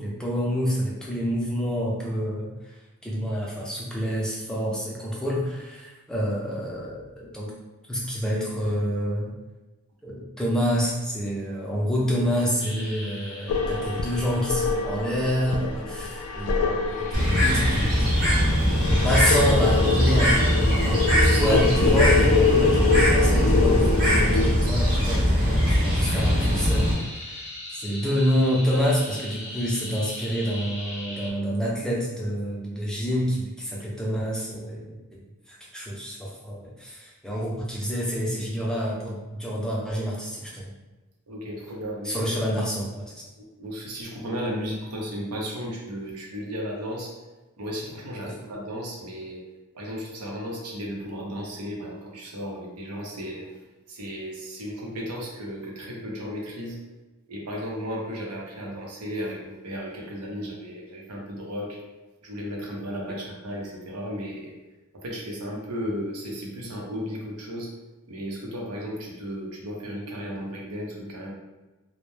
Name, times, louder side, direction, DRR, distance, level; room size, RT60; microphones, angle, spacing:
voice 1, 0.0-2.5 3.0-7.5 7.9-9.3 10.0-17.8 18.9-35.2 35.5-40.7 42.0-43.2 48.2-48.3, equal, 5° left, -5 dB, 0.4 m, -28 dB
sound 1, 12.6-31.3, left 1 dB, 60° left, 0.7 m, -40 dB
sound 2, 13.5-24.5, left 4 dB, 80° left, 0.3 m, -25 dB
Bird, 17.1-26.9, equal, 40° right, 0.6 m, -21 dB
voice 2, 41.3-42.2 43.4-47.1 47.6-49.4 49.7-53.5 53.9-56.8 57.3-61.8 62.2-64.5 64.9-67.7 68.1-71.3, equal, 85° right, -2 dB, 0.6 m, -34 dB
2.1 x 2.1 x 3.1 m, 1.1 s
head